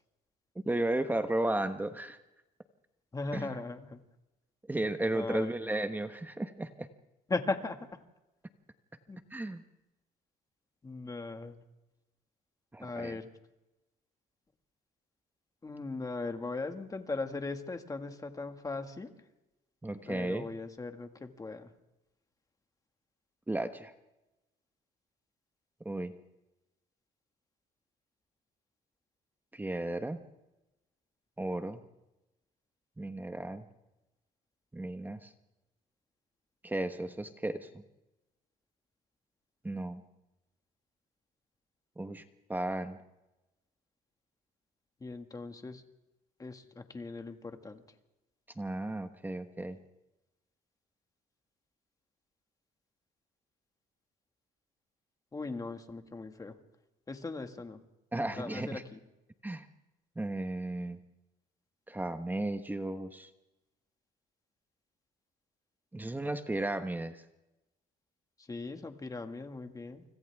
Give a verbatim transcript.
lo iba a dejar robando y en, en un Ay. Transmilenio. No. A A ver, ver. Mm, a ver, voy a intentar hacer esta. Esta no está tan fácil, ok, pero voy a hacer lo que pueda. playa. Uy, piedra, oro, mineral, minas, queso, eso es queso. No. Uy, pan. Y entonces, es, aquí viene lo importante. Ah, ok, ok. Uy, no, esto me quedó muy feo. Esto no, esto no. La voy a hacer Ay, aquí. eh, camellos. Esas son las pirámides. Sí, son pirámides, muy bien.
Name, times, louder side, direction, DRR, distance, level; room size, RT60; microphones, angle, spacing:
voice 1, 0.5-2.2 3.3-3.5 4.7-6.9 9.3-9.6 12.7-13.2 19.8-20.5 23.5-23.9 25.8-26.1 29.5-30.2 31.4-31.8 33.0-33.6 34.7-35.3 36.6-37.8 39.6-40.0 42.0-42.2 42.5-43.0 48.6-49.8 58.1-58.8 59.4-59.6 60.2-61.0 61.9-63.3 65.9-67.2, right 1 dB, 10° right, 9 dB, 1.2 m, -34 dB
voice 2, 3.1-4.0 5.1-5.7 7.3-7.9 9.1-9.2 10.8-11.6 12.8-13.3 15.6-19.1 20.1-21.7 45.0-45.8 46.4-47.8 55.3-56.5 57.1-57.8 58.4-59.0 68.4-70.0, left 3 dB, 20° left, 6 dB, 2.0 m, -38 dB
29.0 x 25.5 x 3.6 m, 0.97 s
cardioid pair, 110°, 17 cm